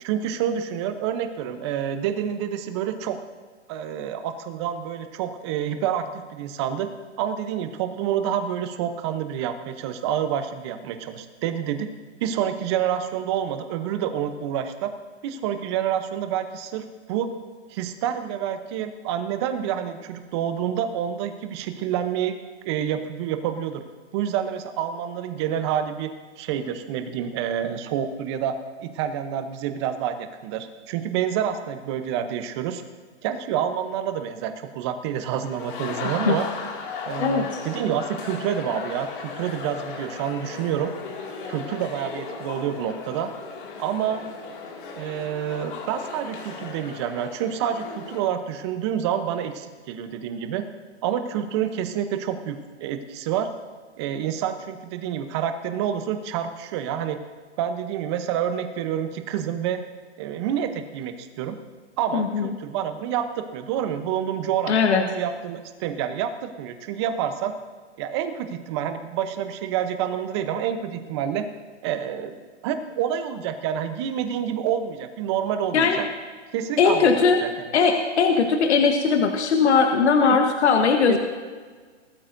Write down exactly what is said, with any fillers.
Çünkü şunu düşünüyorum, örnek veriyorum, e, dedenin dedesi böyle çok e, atılgan, böyle çok e, hiperaktif bir insandı. Ama dediğim gibi toplum onu daha böyle soğukkanlı biri yapmaya çalıştı, ağırbaşlı biri yapmaya çalıştı. Dedi dedi. Bir sonraki jenerasyonda olmadı, öbürü de onu uğraştılar. Bir sonraki jenerasyonda belki sırf bu hisler bile belki anneden bile hani çocuk doğduğunda ondaki bir şekillenmeyi e, yap, yapabiliyordur. Bu yüzden de mesela Almanların genel hali bir şeydir, ne bileyim e, soğuktur ya da İtalyanlar bize biraz daha yakındır. Çünkü benzer aslında bölgelerde yaşıyoruz. Gerçi Almanlarla da benzer, çok uzak değiliz aslında baktığınız zaman ama e, evet. Dediğim gibi aslında kültüre de bağlı ya. Kültüre de biraz gidiyor. Şu an düşünüyorum. Kültür de bayağı bir etkili oluyor bu noktada. Ama e, ben sadece kültür demeyeceğim yani. Çünkü sadece kültür olarak düşündüğüm zaman bana eksik geliyor dediğim gibi. Ama kültürün kesinlikle çok büyük etkisi var. Ee, insan çünkü dediğim gibi karakteri ne olursa çarpışıyor ya. Hani ben dediğim gibi mesela örnek veriyorum ki kızım ve e, mini etek giymek istiyorum. Ama Hı-hı. kültür bana bunu yaptırmıyor. Doğru mu? Bulunduğum coğrafya evet. bunu yaptırmak istemiyor. Yani yaptırmıyor. Çünkü yaparsan ya en kötü ihtimal hani başına bir şey gelecek anlamında değil ama en kötü ihtimalle e, hep olay olacak yani. Hani giymediğin gibi olmayacak. Bir normal olmayacak. Yani... Kesinlikle en kötü yani. en, en kötü bir eleştiri bakışına maruz kalmayı göz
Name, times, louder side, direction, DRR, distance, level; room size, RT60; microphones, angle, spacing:
voice 1, 0.0-3.2 3.7-6.9 7.2-11.9 12.2-14.9 15.2-17.3 17.7-22.4 22.6-23.8 24.1-28.6 28.8-32.8 33.2-36.5 37.1-40.9 41.4-43.3 43.8-44.3 44.9-50.6 51.0-53.5 54.0-57.2 57.6-59.8 60.2-61.6 62.0-67.5 68.0-71.4 71.8-72.4 72.6-76.1 76.5-77.7 80.2-80.4 81.1-81.2, right 9 dB, 25° right, 9 dB, 0.8 m, -28 dB
sound 1, 35.4-48.2, left 5 dB, 45° left, 2.3 m, -36 dB
voice 2, 37.2-37.6 62.1-62.5 64.7-65.0 75.7-76.0 76.8-77.4 77.7-81.2, left 5 dB, 65° left, 4 dB, 1.3 m, -19 dB
19.5 x 12.5 x 2.6 m, 1.5 s
hypercardioid pair, 150°, 36 cm